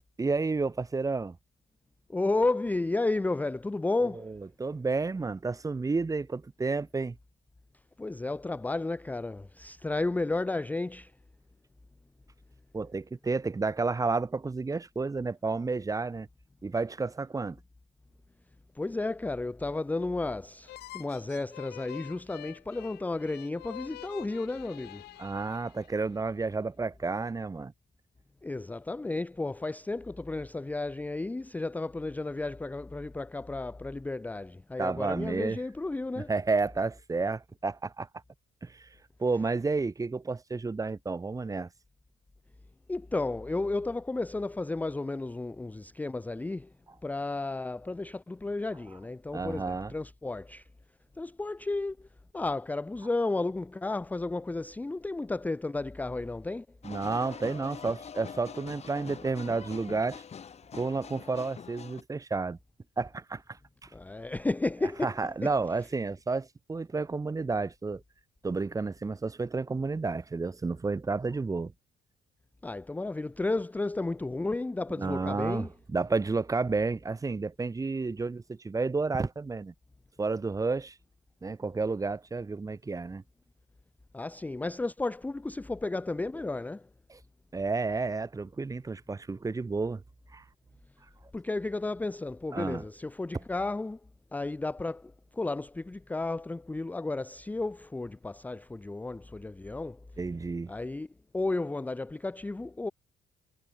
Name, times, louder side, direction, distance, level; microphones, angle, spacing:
voice 1, 0.2-1.4 4.0-7.2 12.7-16.3 16.6-17.6 25.2-27.7 34.8-35.6 36.2-38.1 38.6-38.9 39.2-41.7 49.3-49.9 56.8-60.2 60.7-62.6 63.0-63.9 65.0-68.0 68.4-71.7 75.0-79.7 80.2-81.0 81.4-83.2 87.1-87.2 87.5-90.0 90.3-90.4 92.5-92.8 100.2-100.7, right 4 dB, 20° right, 1.8 m, -31 dB
voice 2, 2.1-4.3 8.0-11.1 18.8-25.0 28.4-36.3 42.9-46.7 47.0-50.6 51.2-52.0 52.3-56.7 63.9-65.1 72.6-75.7 84.1-86.8 91.3-94.0 94.3-100.0 100.7-101.1 101.3-102.9, left 2 dB, 10° left, 0.6 m, -33 dB
sound 1, 20.7-26.2, left 16 dB, 75° left, 1.7 m, -47 dB
sound 2, 56.8-62.0, left 7 dB, 40° left, 5.2 m, -44 dB
cardioid pair, 110°, 17 cm